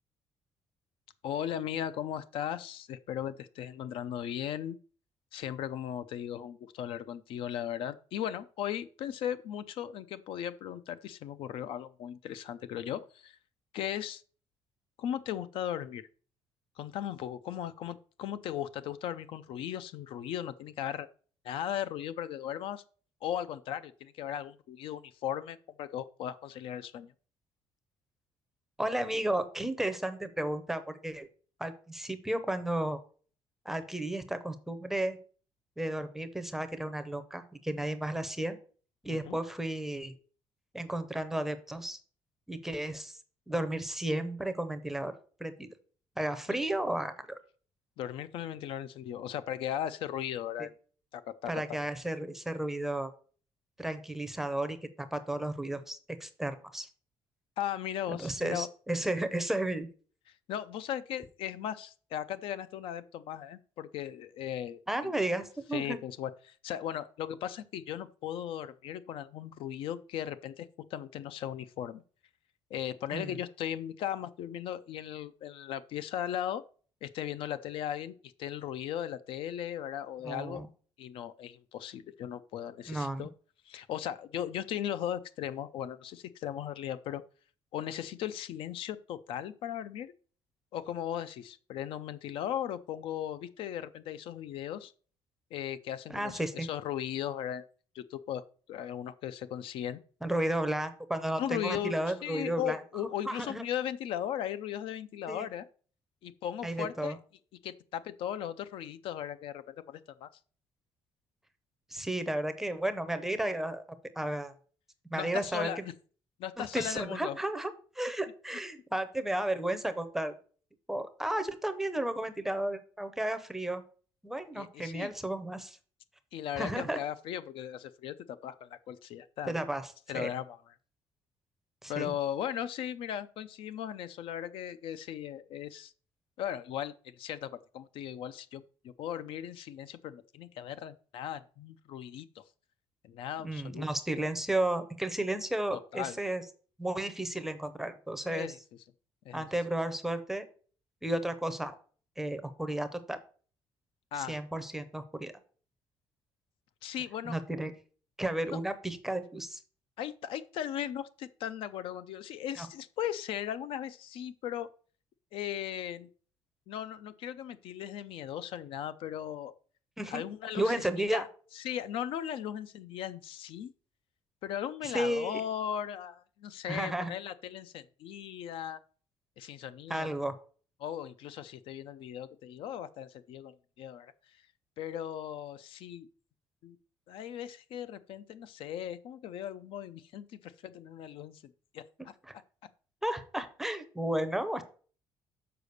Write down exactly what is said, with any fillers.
Hola amiga, ¿cómo estás? Espero que te estés encontrando bien. Siempre, como te digo, es un gusto hablar contigo, la verdad. Y bueno, hoy pensé mucho en qué podía preguntarte y se me ocurrió algo muy interesante, creo yo, que es, ¿cómo te gusta dormir? Contame un poco, ¿cómo es? ¿Cómo, cómo te gusta? ¿Te gusta dormir con ruido, sin ruido? ¿No tiene que haber nada de ruido para que duermas? ¿O al contrario, tiene que haber algún ruido uniforme como para que vos puedas conciliar el sueño? Hola amigo, qué interesante pregunta, porque al principio cuando adquirí esta costumbre de dormir pensaba que era una loca y que nadie más la hacía, y Ujú. después fui encontrando adeptos y que es dormir siempre con ventilador prendido, haga frío o haga calor, Dormir con el ventilador encendido, o sea, para que haga ese ruido, ¿verdad? ¿sí? Taca, taca, Para que haga taca. ese, ese ruido tranquilizador y que tapa todos los ruidos externos. Ah, mira vos, mira vos. Entonces, ese, ese es mi... No, vos sabés que es más, acá te ganaste un adepto más, ¿eh? Porque, eh, Ah, no me digas. sí, pues igual. O sea, bueno, lo que pasa es que yo no puedo dormir con algún ruido que de repente justamente no sea uniforme. Eh, ponerle que yo Mm, estoy en mi cama, estoy durmiendo y en, el- en la pieza de al lado esté viendo la tele a alguien y esté el ruido de la tele, ¿verdad? O de algo, no, y no, es imposible, yo no puedo, no. necesito. O sea, yo, yo estoy en los dos extremos, bueno, no sé si extremos en realidad, pero o necesito el silencio total para dormir, o como vos decís, prendo un ventilador o pongo, viste, de repente hay esos videos eh, que hacen como Ah, sí, esos, esos sí. ruidos, ¿verdad? En YouTube, pues, hay algunos que se consiguen. El ruido blanco. Cuando no Un tengo ruido, ventilador, sí, ruido o, o, blanco. o incluso un ruido de ventilador, hay ruidos de ventilador, Sí, ¿eh? Y pongo hay de fuerte todo. y, y que te tape todos los otros ruiditos, ¿verdad? Que de repente molestan más. Sí, la verdad que, bueno, me alegra, a- a- me No alegra estás saber sola, que no no estás estoy sola en el sola. mundo. Antes me da vergüenza contar. Tipo, ah, yo también duermo con ventilador, aunque haga frío. Bueno, Y, y genial, sí, somos más. y la verdad es que aunque haga frío, porque hace frío te tapas con la colcha y ya está, Te ¿no? tapas, Cero sí, drama, ¿verdad? sí. Pero bueno, sí, mira, coincidimos en eso. La verdad que, que sí, eh, es. Bueno, igual en cierta parte, como te digo, igual si yo, yo puedo dormir en silencio, pero no tiene que haber nada, ni un ruidito, nada Mm, no, absoluto, silencio, es que el silencio total. ese es muy difícil de encontrar. Es Entonces, difícil, es antes de difícil. probar suerte, y otra cosa, eh, oscuridad total, Ah, cien por ciento oscuridad. sí, No bueno, tiene que haber no, una pizca de luz. ahí, ahí tal vez no esté tan de acuerdo contigo. Sí, es, No. es- puede ser, algunas veces sí, pero eh, no, no, no quiero que me tildes de miedoso ni nada, pero alguna Luz lucecita, encendida. sí, no, no la luz encendida en sí, pero algún Sí, velador, ah, no sé, poner la tele encendida, eh, sin sonido, algo. o incluso si estoy viendo el video que te digo, oh, va a estar encendido con el video, ¿verdad? Pero sí, hay veces que de repente, no sé, es como que veo algún movimiento y prefiero tener una luz encendida. Bueno,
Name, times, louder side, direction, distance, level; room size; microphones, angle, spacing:
voice 1, 1.2-4.8 5.3-13.4 13.7-14.2 15.0-16.1 16.8-21.1 21.4-22.8 23.2-27.1 39.3-39.4 48.0-50.7 51.1-51.5 57.6-58.7 60.5-65.1 65.7-72.0 72.7-76.6 77.0-80.6 81.0-83.3 83.7-87.2 87.7-90.1 90.7-94.9 95.5-97.6 97.9-98.4 98.7-100.0 101.4-105.7 106.2-107.2 107.6-110.3 115.1-115.9 116.4-117.4 124.5-125.1 126.3-129.5 130.1-130.6 131.9-135.9 136.4-142.4 143.0-143.8 145.9-146.2 148.2-148.6 149.3-149.5 154.1-154.4 156.8-157.4 158.4-158.6 160.0-164.7 165.3-166.1 166.7-169.5 170.1-171.3 171.5-173.7 174.4-178.8 179.4-180.1 180.8-184.4 184.8-186.1 186.6-186.8 187.1-192.4, left 10 dB, 65° left, 0.5 m, -37 dB
voice 2, 28.8-31.3 31.6-33.0 33.7-35.2 35.8-38.6 39.0-40.1 40.7-42.0 42.5-43.2 43.5-45.1 45.4-45.7 46.2-47.4 51.5-53.1 53.8-54.8 55.1-56.9 58.1-59.9 64.9-66.0 73.1-73.3 80.2-80.7 82.9-83.3 96.1-96.7 100.2-102.8 103.3-103.6 105.3-105.5 106.6-107.2 111.9-113.8 114.2-114.5 115.1-115.7 116.6-120.3 120.9-123.8 124.2-125.8 126.6-127.0 129.5-129.8 130.1-130.3 131.8-132.1 143.4-146.4 146.8-148.5 149.3-150.5 151.0-151.7 152.2-153.2 154.2-155.3 157.2-157.7 158.2-159.6 162.6-162.7 170.0-170.2 170.5-171.2 174.8-175.4 176.7-177.1 179.9-180.3 193.0-194.6, right 1 dB, 5° right, 0.6 m, -33 dB
6.8 x 5.0 x 6.5 m
cardioid pair, 180°, 10 cm